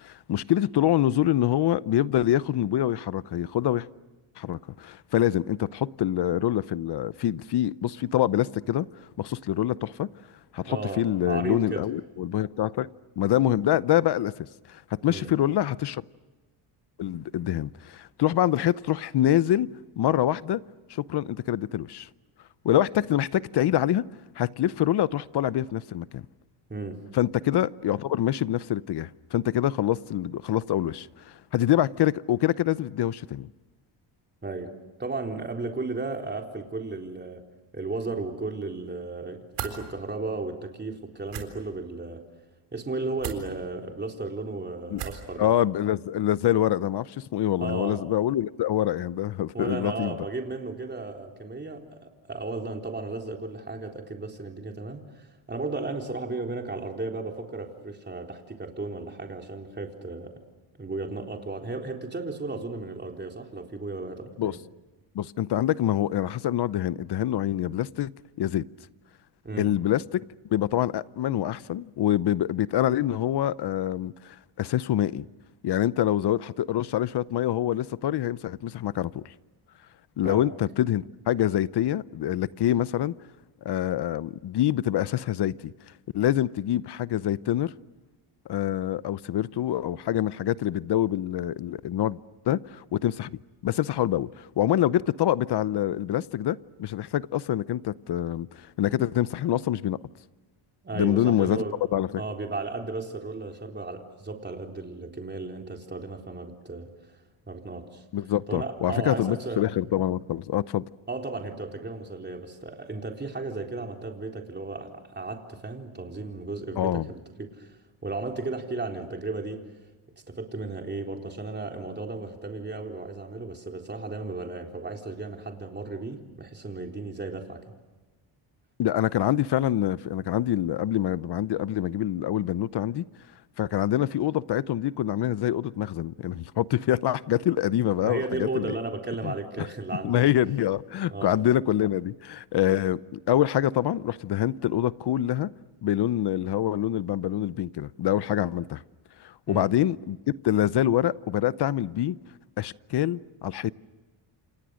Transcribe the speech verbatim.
مشكله الطلوع والنزول ان هو بيفضل ياخد من البويه ويحركها، ياخدها ويحركها. فلازم انت تحط الرولة في ال... في في بص في طبق بلاستيك كده مخصوص للرولة تحفه، هتحط فيه اه اللون عريض كده. الاول والبويه بتاعتك، ما ده مهم، ده ده بقى الاساس. هتمشي فيه مم. الرولة، هتشرب الدهان، تروح بقى عند الحيطه، تروح نازل مره واحده، شكرا انت كده اديت الوش. ولو احتجت محتاج تعيد عليها، هتلف الرولة وتروح طالع بيها في نفس المكان. مم. فانت كده يعتبر ماشي بنفس الاتجاه، فانت كده خلصت ال- خلصت اول وش. هتديها بعد كده، وكده كده لازم تديها وش تاني. ايوه طبعا، قبل كل ده اقفل كل ال- الوزر وكل ال- كيس الكهرباء والتكييف والكلام ده كله بال اسمه ايه اللي هو البلاستر لونه اصفر اه، ده. اللز- اللزاق الورق ده ما اعرفش اسمه ايه والله، هو لازم اه، بقول له لزق ورق يعني، ده وانا انا اللطيف اه ده. بجيب منه كده كميه. اول ده طبعا الزق كل حاجه، اتاكد بس ان الدنيا تمام. انا برضه قلقان الصراحه بيني وبينك على الارضيه بقى، بفكر افرشها تحتي كرتون ولا حاجه عشان خايف ت- البويه تنقط وقع. هي هي بتتشال بسهوله اظن من الارضيه صح، لو في بويه وقعت على الارضيه. بص بص انت عندك، ما هو على حسب نوع الدهان، الدهان نوعين، يا بلاستيك يا زيت. امم. البلاستيك بيبقى طبعا امن واحسن، وبيتقال عليه ان هو آم، اساسه مائي. يعني انت لو زودت حط رش عليه شويه ميه وهو لسه طري، هيمسح هيتمسح معاك على طول. لو اه. انت بتدهن حاجه زيتيه، لكيه مثلا، آه، دي بتبقى اساسها زيتي. لازم تجيب حاجه زي تنر، آه، او سبيرتو، او حاجه من الحاجات اللي بتدوب ال- ال- النوع ده، وتمسح بيه. بس امسح اول باول. وعموما لو جبت الطبق بتاع ال- البلاستيك ده، مش هتحتاج اصلا انك انت ت... انك انت تمسح، لانه اصلا مش بينقط. ده من ايوه ضمن صح، اللي مميزات الطبق ده هو على اه فكره. بيبقى على قد بس الرولة شاربة على بالظبط على قد الكمية اللي انت هتستخدمها، فما بت ما بتنقطش. بالظبط. طب انا اه، وعلى اه فكره عايز اسالك هتتبسط في الاخر سؤال. طبعا لما تخلص. اه، اتفضل. اه طبعا هي بتبقى تجربة مسلية، بس انت في حاجة زي كده عملتها في بيتك، اللي هو قعدت فاهم تنظيم جزء في بيتك اه، بالطريقة؟ ولو عملت كده احكي لي عن التجربة دي، استفدت منها ايه برضه؟ عشان انا الموضوع ده بهتم بيه قوي وعايز اعمله، بس بصراحة دايما ببقى قلقان، فببقى عايز تشجيع من حد مر بيه بحيث انه يديني زي دفعة كده. لا انا كان عندي فعلا، انا كان عندي ال- قبل ما يبقى عندي قبل ما اجيب الاول بنوته عندي، فكان عندنا في اوضه بتاعتهم دي، كنا عاملينها زي اوضه مخزن يعني، بنحط فيها الحاجات القديمه بقى، هي دي والحاجات الأوضة اللي اللي انا هي. بتكلم عليك اللي ما عندنا. هي دي، اه. اه. عندنا كلنا دي. آه، اول حاجه طبعا رحت دهنت الاوضه كلها بلون اللي هو لون البامبا، لون البينك كده، ده اول حاجه عملتها. امم. وبعدين جبت لازال ورق، وبدات اعمل بيه اشكال على الحيط.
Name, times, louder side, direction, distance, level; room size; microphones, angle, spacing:
voice 1, 0.0-3.9 4.4-8.9 9.2-10.1 10.5-12.9 13.2-14.3 14.7-16.0 17.0-19.7 20.0-20.6 20.9-22.1 22.6-24.1 24.4-26.2 27.1-33.5 44.9-45.0 45.4-50.1 64.4-64.6 65.1-68.1 68.4-68.6 69.6-70.2 70.5-75.3 75.6-79.2 80.2-83.1 83.6-85.7 86.1-87.7 88.5-92.2 92.5-93.3 93.6-100.0 100.9-101.6 101.9-102.1 108.1-110.8 116.8-117.1 128.8-133.0 133.6-138.8 139.2-139.7 140.0-145.5 145.8-148.8 149.2-150.2 150.4-152.2 152.6-153.7, left 12 dB, 55° left, 0.8 m, -25 dB
voice 2, 10.7-11.9 15.0-15.3 26.7-27.1 34.4-34.7 35.0-37.4 37.7-42.2 42.7-45.5 47.6-48.0 49.5-60.3 60.8-64.6 69.4-69.7 80.2-80.5 100.8-101.8 102.2-106.9 107.5-108.0 108.5-109.7 111.1-117.7 118.0-119.6 120.3-127.6 138.0-140.2 141.1-141.4 149.5-149.7, right 3 dB, 20° right, 3.9 m, -34 dB
sound 1, 39.5-39.8 41.3-41.5 43.2-43.4 44.9-45.3, right 10 dB, 85° right, 4.1 m, -34 dB
29.0 x 28.0 x 6.4 m
cardioid pair, 105°, 49 cm